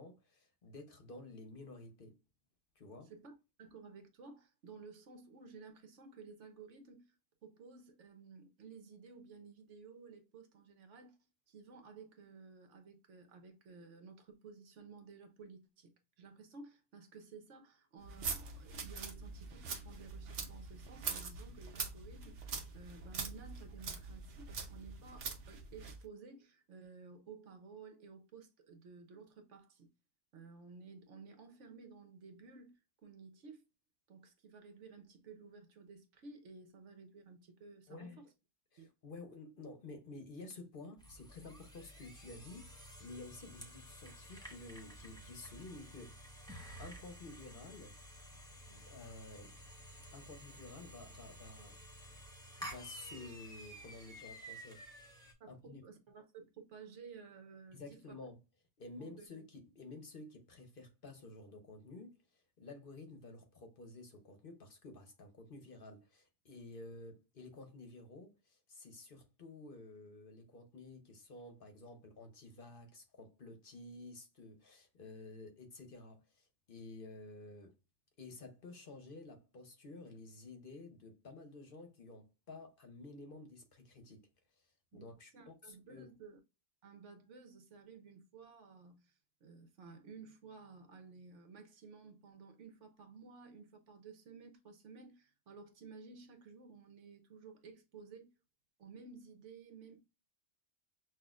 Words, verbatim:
d'être dans les minorités, tu Je vois? suis pas d'accord avec toi dans le sens où j'ai l'impression que les algorithmes proposent euh, les idées ou bien les vidéos, les posts en général qui vont avec, euh, avec, euh, avec euh, notre positionnement déjà politique. J'ai l'impression parce que c'est ça, en- il y a des scientifiques qui font des recherches dans ce sens en disant que les algorithmes euh, bah, menacent la démocratie parce qu'on n'est pas euh, exposé euh, aux paroles et aux posts de, de l'autre partie. Euh, on est, on est enfermé dans des bulles cognitives, donc ce qui va réduire un petit peu l'ouverture d'esprit et ça va réduire un petit peu, ça Ouais. renforce. Ouais, ou- non, mais, mais il y a ce point, c'est très important ce que tu as dit, mais il y a aussi des études scientifiques qui, le- qui, qui soulignent que un contenu viral, euh, un contenu viral va, va, va, va se, comment le dire en français? Ça, Un pro- contenu ça va se propager euh, dix fois plus Exactement. Et même que ceux qui, et même ceux qui préfèrent pas ce genre de contenu, l'algorithme va leur proposer ce contenu parce que bah, c'est un contenu viral. Et, euh, et les contenus viraux, c'est surtout euh, les contenus qui sont, par exemple, anti-vax, complotistes, euh, et cetera. Et, euh, et ça peut changer la posture et les idées de pas mal de gens qui n'ont pas un minimum d'esprit critique. Donc, je c'est un pense bad que buzz. Un bad buzz, ça arrive une fois, euh, enfin une fois, allez, euh, maximum pendant une fois par mois, une fois par deux semaines, trois semaines. Alors t'imagines, chaque jour, on est toujours exposé aux mêmes idées, mêmes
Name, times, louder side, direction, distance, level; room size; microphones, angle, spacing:
voice 1, 0.0-2.2 2.8-3.1 37.9-38.2 38.7-46.2 46.8-48.0 48.7-49.6 50.1-51.8 52.6-55.1 55.5-55.8 57.7-58.4 58.8-77.8 78.2-84.3 84.6-86.1, left 2 dB, 50° left, 0.9 m, -52 dB
voice 2, 3.1-7.1 7.4-11.1 11.5-15.9 16.2-29.9 30.3-32.7 33.0-33.6 34.1-38.2 38.8-38.9 55.4-58.2 59.0-59.3 84.9-85.1 85.3-86.4 86.8-89.1 89.4-98.3 98.8-100.0, right 4 dB, 70° right, 1.2 m, -55 dB
sound 1, 18.0-26.0, right 5 dB, 55° right, 0.9 m, -44 dB
sound 2, 41.0-55.3, equal, 5° left, 0.9 m, -52 dB
6.0 x 2.4 x 2.4 m
omnidirectional pair, 1.3 m